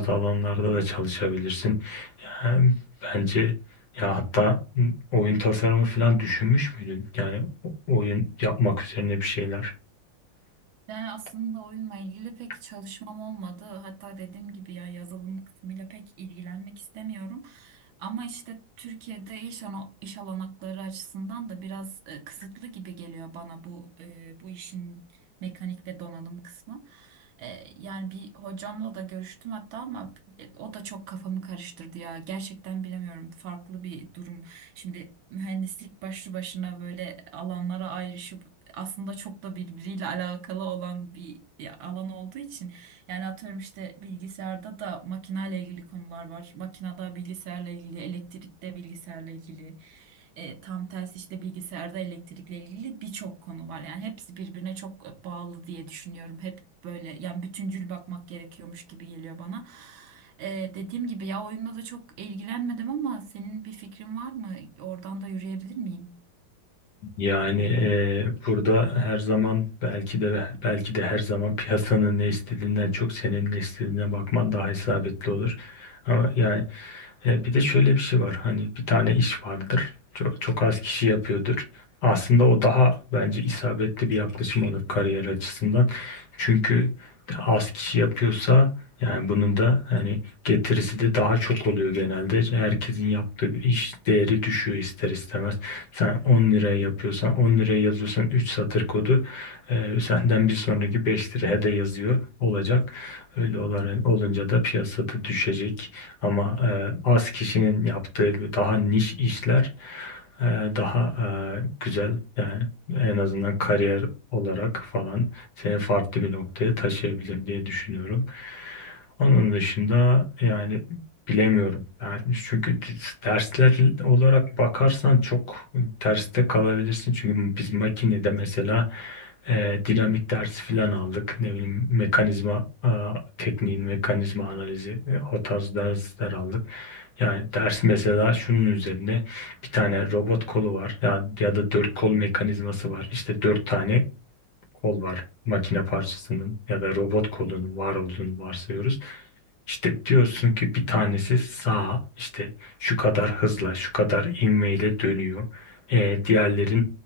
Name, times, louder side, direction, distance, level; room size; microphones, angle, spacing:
voice 1, 0.0-3.5 3.9-7.5 7.9-9.7 67.2-88.7 89.0-90.2 90.4-114.1 114.3-144.0 144.8-149.3 149.7-156.8, left 3 dB, 60° left, 1.4 m, -24 dB
voice 2, 10.9-25.0 25.4-30.1 30.4-38.4 38.7-66.1, right 6 dB, 75° right, 1.5 m, -37 dB
3.8 x 2.9 x 4.1 m
omnidirectional pair, 2.2 m